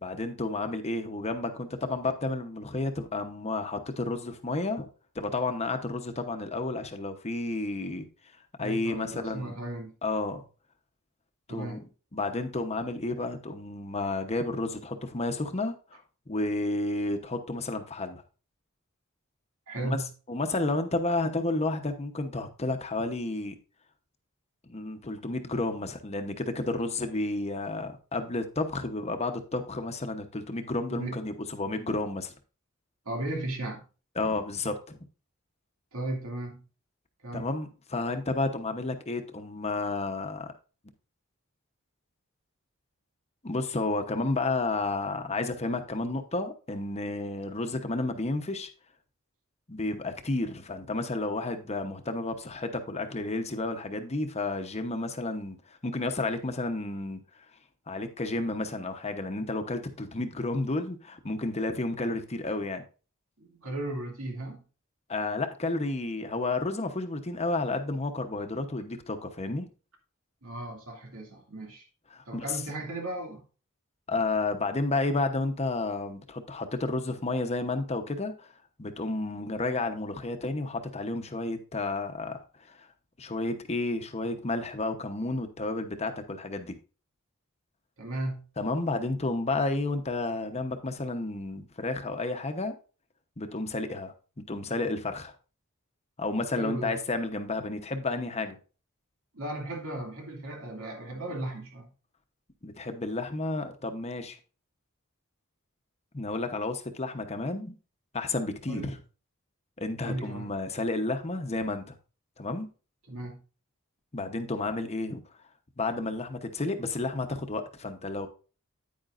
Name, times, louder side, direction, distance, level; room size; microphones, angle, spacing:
voice 1, 0.0-4.9 5.1-8.1 8.6-9.5 10.0-10.4 11.5-11.8 12.1-15.8 16.3-18.2 19.9-20.0 20.3-23.5 24.6-32.3 34.2-35.0 37.3-40.5 43.4-48.7 49.7-55.6 55.8-57.2 57.9-62.8 65.1-69.7 72.1-72.6 74.1-78.5 78.8-82.4 82.7-82.9 83.2-86.8 88.6-92.7 93.4-94.1 94.5-95.3 96.2-98.6 102.6-104.4 106.1-107.7 108.1-109.0 109.8-111.9 112.4-112.7 114.1-115.2 115.8-118.3, left 2 dB, 30° left, 0.9 m, -31 dB
voice 2, 8.6-9.9 11.5-11.8 19.7-20.1 30.9-31.2 33.1-33.8 35.9-36.6 37.2-37.5 63.4-64.6 70.4-71.9 72.3-73.4 88.0-88.5 96.5-97.0 99.3-101.9 108.7-108.9 110.0-110.5 113.1-113.4, right 1 dB, 85° right, 2.5 m, -36 dB
9.5 x 9.0 x 2.5 m
head